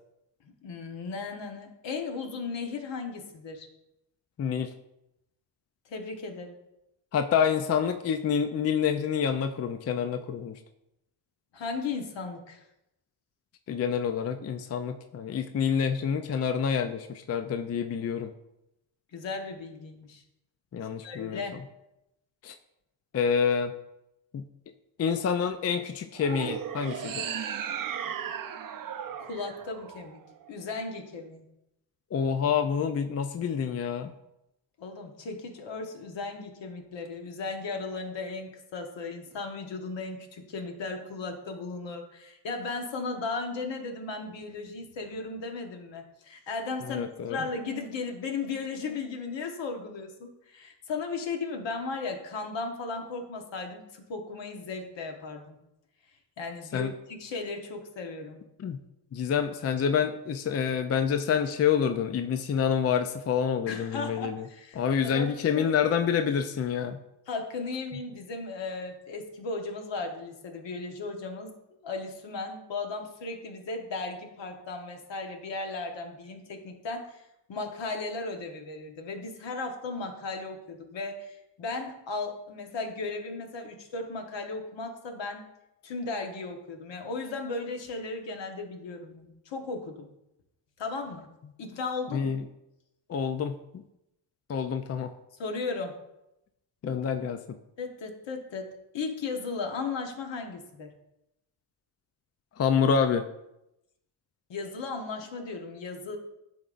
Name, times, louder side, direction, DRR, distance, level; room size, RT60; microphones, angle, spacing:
voice 1, 0.6-3.7 5.9-6.6 11.5-12.6 19.1-20.2 21.0-21.6 29.2-30.2 30.5-31.4 34.8-55.6 56.4-58.4 63.7-65.3 65.5-65.7 67.3-85.4 85.8-90.1 90.8-91.3 91.6-92.3 95.4-96.0 97.8-100.9 104.5-106.2, left 3 dB, 65° left, 4 dB, 1.2 m, -36 dB
voice 2, 4.4-4.7 7.1-10.6 13.7-18.3 20.7-21.4 22.4-22.5 23.1-23.7 24.3-24.4 25.0-27.3 32.1-34.1 46.9-47.4 56.7-56.9 58.6-58.8 59.1-64.4 64.8-67.0 92.1-92.4 93.1-93.8 94.5-95.1 96.8-97.6 102.6-103.2, left 7 dB, 35° left, 7 dB, 0.4 m, -27 dB
sound 1, 26.1-30.5, right 8 dB, 45° right, 0.6 m, -36 dB
10.5 x 3.8 x 2.5 m, 0.86 s
cardioid pair, 65°, 47 cm